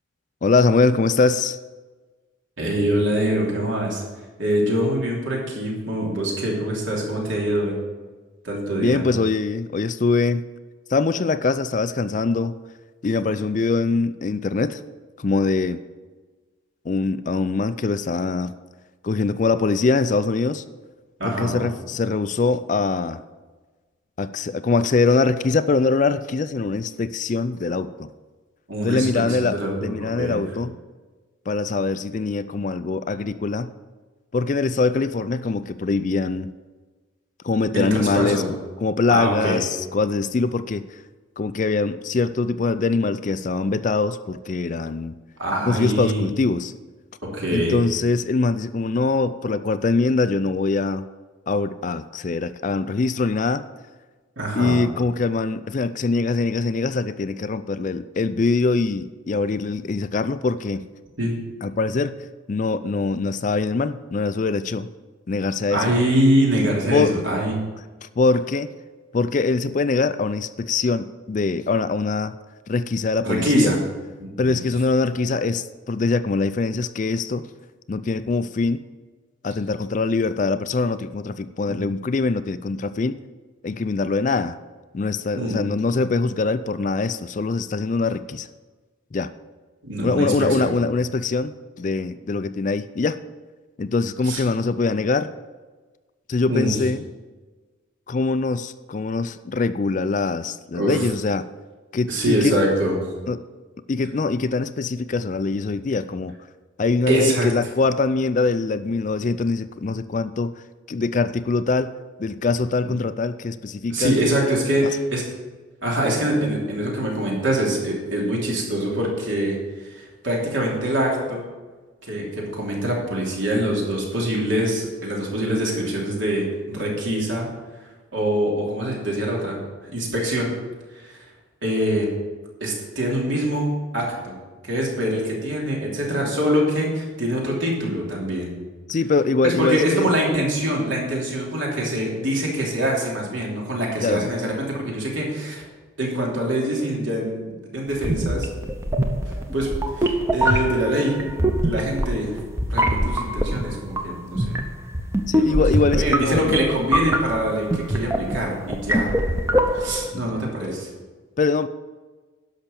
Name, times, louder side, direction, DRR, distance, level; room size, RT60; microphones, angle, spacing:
voice 1, 0.4-1.6 8.8-10.4 10.9-12.5 13.0-14.8 15.2-15.8 16.9-18.5 19.0-20.6 21.2-23.2 24.2-28.1 28.8-30.8 31.5-33.7 34.3-36.5 37.4-38.4 38.8-41.0 41.4-45.2 45.6-46.7 47.5-51.1 51.5-53.7 54.5-60.9 61.6-64.9 65.3-65.9 66.9-67.2 68.2-68.7 69.1-72.3 72.7-73.8 74.4-77.5 77.9-78.8 79.4-83.2 83.6-84.6 84.9-88.5 89.1-89.3 90.0-93.2 93.8-95.3 96.3-97.0 98.1-101.5 101.9-102.6 103.3-103.4 103.9-106.4 106.8-110.5 110.9-114.1 138.9-140.1 144.0-144.3 155.3-156.6 160.1-160.5 161.4-161.7, left 3 dB, 40° left, 13 dB, 0.3 m, -23 dB
voice 2, 2.6-4.0 4.4-7.8 8.4-9.0 21.2-21.6 28.7-30.4 37.7-38.5 39.1-39.6 45.4-46.3 47.2-47.8 54.4-54.8 61.2-61.4 65.7-67.6 73.2-73.8 74.2-74.6 81.7-81.8 85.3-85.6 89.8-90.7 94.2-94.4 96.5-96.7 100.7-101.0 102.1-103.0 107.1-107.5 113.9-115.2 115.8-119.6 119.8-121.4 122.0-127.5 128.1-129.6 129.9-130.5 130.9-131.2 131.6-132.1 132.6-134.4 134.6-138.5 139.4-145.6 146.0-148.5 149.3-151.2 151.6-152.4 152.7-154.6 155.3-155.6 155.9-159.2 159.7-160.9, equal, 70° right, -2 dB, 3.0 m, -24 dB
sound 1, 148.0-160.1, equal, 15° right, 0.7 m, -23 dB
11.5 x 5.8 x 6.9 m, 1.3 s
head